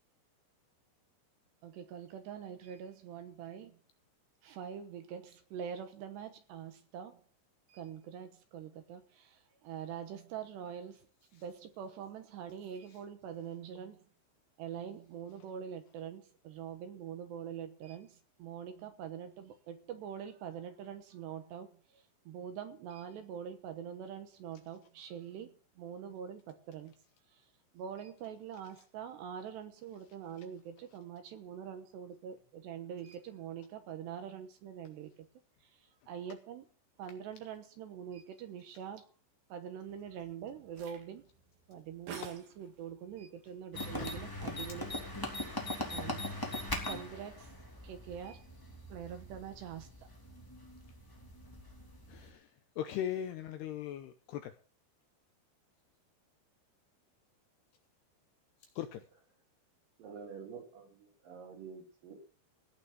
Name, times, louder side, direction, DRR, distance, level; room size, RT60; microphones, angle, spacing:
voice 1, 1.6-3.8 4.4-7.2 7.7-11.0 11.3-14.0 14.6-26.9 27.3-27.5 27.7-35.3 35.6-36.7 37.0-39.1 39.5-41.2 41.7-44.9 45.9-46.2 46.9-47.5 47.8-48.4 48.9-50.1, right 8 dB, 70° right, 8 dB, 3.1 m, -44 dB
sound 1, 39.8-47.6, right 6 dB, 85° right, 5.6 m, -55 dB
sound 2, 43.7-52.3, left 1 dB, 10° left, 1.2 m, -41 dB
voice 2, 52.1-52.5 52.8-54.5 58.8-59.0, left 10 dB, 80° left, 8 dB, 2.5 m, -38 dB
voice 3, 60.0-62.2, right 6 dB, 50° right, 2 dB, 4.2 m, -48 dB
17.5 x 6.1 x 7.6 m, 0.40 s
omnidirectional pair, 5.5 m